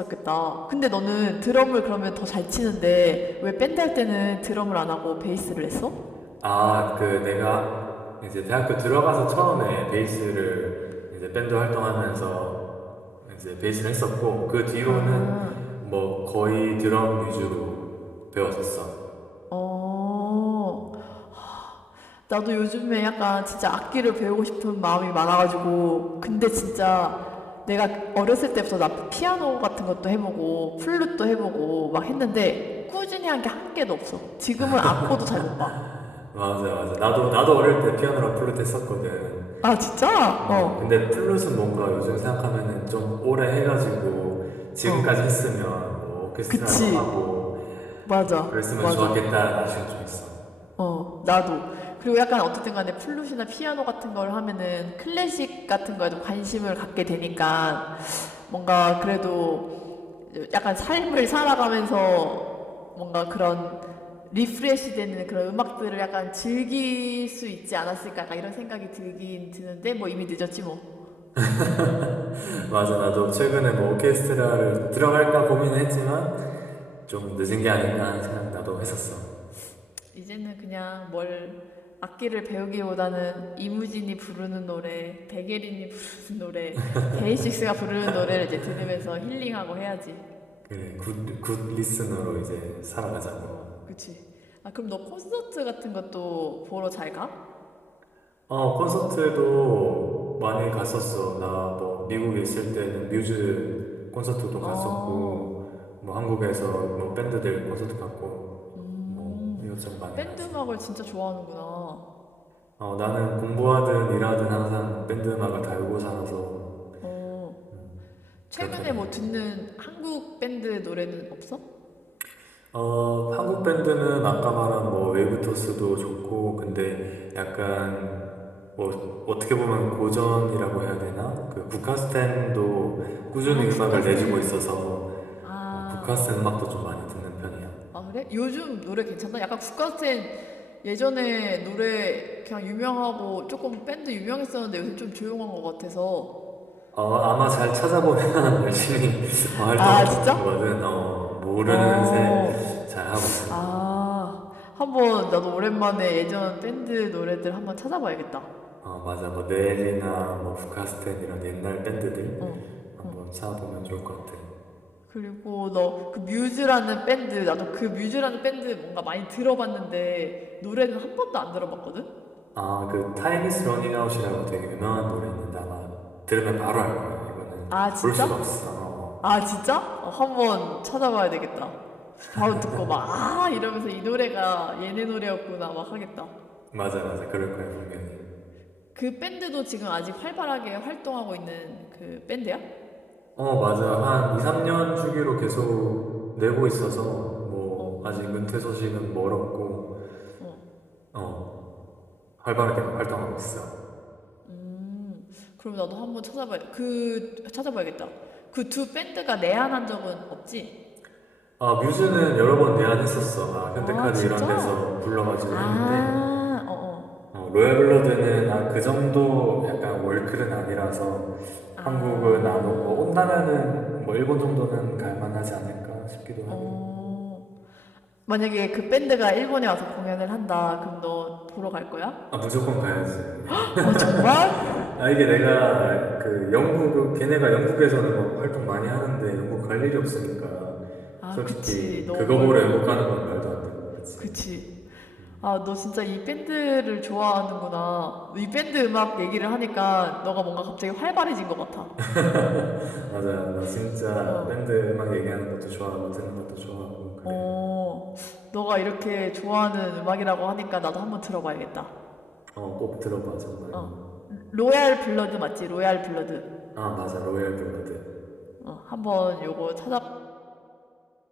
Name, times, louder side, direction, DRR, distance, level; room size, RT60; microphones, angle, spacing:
voice 1, 0.0-5.9 14.9-15.5 19.5-27.4 27.7-32.6 32.9-35.7 39.6-40.7 44.9-45.1 46.5-47.0 48.1-48.5 48.8-49.1 50.8-59.6 60.3-62.4 63.0-63.7 64.3-70.8 78.8-79.0 79.5-79.7 80.1-81.5 82.2-86.8 87.2-90.2 93.4-94.2 94.7-97.3 104.6-105.4 108.8-109.7 110.2-112.0 117.0-117.5 118.5-121.3 126.6-127.0 133.4-133.7 133.9-134.5 135.4-136.3 137.9-140.5 140.8-146.3 149.5-150.4 151.7-152.6 153.1-158.5 162.4-162.6 163.0-163.2 165.1-170.3 170.6-172.0 177.7-178.3 179.2-181.7 182.3-186.3 189.0-192.6 197.8-198.6 200.4-200.6 204.5-207.2 207.5-208.1 208.5-210.7 213.8-214.8 215.5-217.1 221.8-223.0 226.5-227.4 228.3-232.1 233.5-235.0 241.2-242.8 244.2-244.6 244.9-245.1 245.4-251.9 254.2-254.5 257.2-261.9 263.7-263.9 264.3-266.4 268.6-270.0, left 4 dB, 75° left, 6 dB, 1.8 m, -26 dB
voice 2, 6.4-7.7 8.2-10.7 11.1-12.6 13.2-15.5 15.8-17.8 18.3-18.9 34.6-36.0 36.3-39.4 40.4-48.1 48.5-50.4 71.4-76.7 77.1-79.3 86.7-87.5 88.0-88.9 90.7-93.6 98.5-100.1 100.4-103.7 104.1-105.5 106.0-108.4 109.1-110.6 112.8-116.6 117.7-117.9 118.6-119.0 122.7-128.2 128.8-135.2 135.7-137.7 146.9-150.1 150.4-153.7 158.8-162.4 163.0-164.4 172.6-175.9 176.3-177.7 178.0-179.2 182.2-182.8 186.7-188.2 193.4-196.0 196.4-200.2 201.1-201.4 202.4-203.7 211.6-216.1 217.3-221.6 221.8-226.7 232.3-234.5 235.0-240.8 241.3-243.9 244.2-244.4 245.2-245.3 252.0-257.4 262.6-264.0 266.7-268.0, right 3 dB, 80° right, 2 dB, 3.1 m, -25 dB
27.0 x 17.5 x 9.7 m, 2.5 s
cardioid pair, 40°, 4 cm